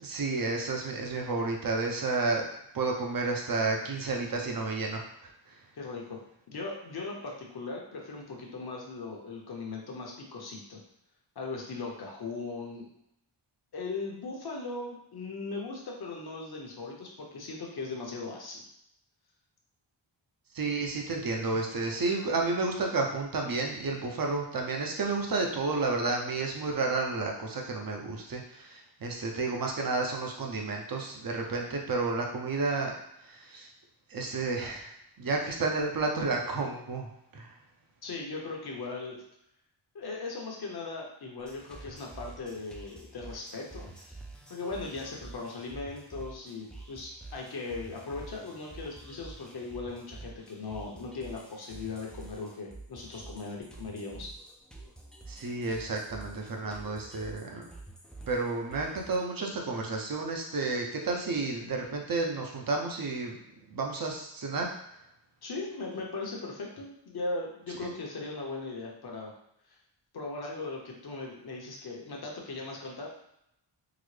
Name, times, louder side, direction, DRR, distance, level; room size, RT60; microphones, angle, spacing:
voice 1, 0.0-2.5 2.7-5.0 20.5-32.9 33.3-33.7 34.1-34.9 35.2-37.5 55.3-57.7 58.3-63.4 63.7-64.7 67.8-67.9, right 3 dB, 45° right, 1 dB, 0.7 m, -31 dB
voice 2, 5.7-6.2 6.5-10.8 11.4-12.9 13.7-18.6 38.0-39.2 39.9-44.1 44.5-54.3 65.4-69.3 70.1-73.1, left 3 dB, 50° left, -1 dB, 0.9 m, -38 dB
sound 1, 41.4-59.2, right 2 dB, ahead, 0.3 m, -48 dB
3.8 x 2.1 x 3.2 m, 0.78 s
wide cardioid pair, 100°, 48 cm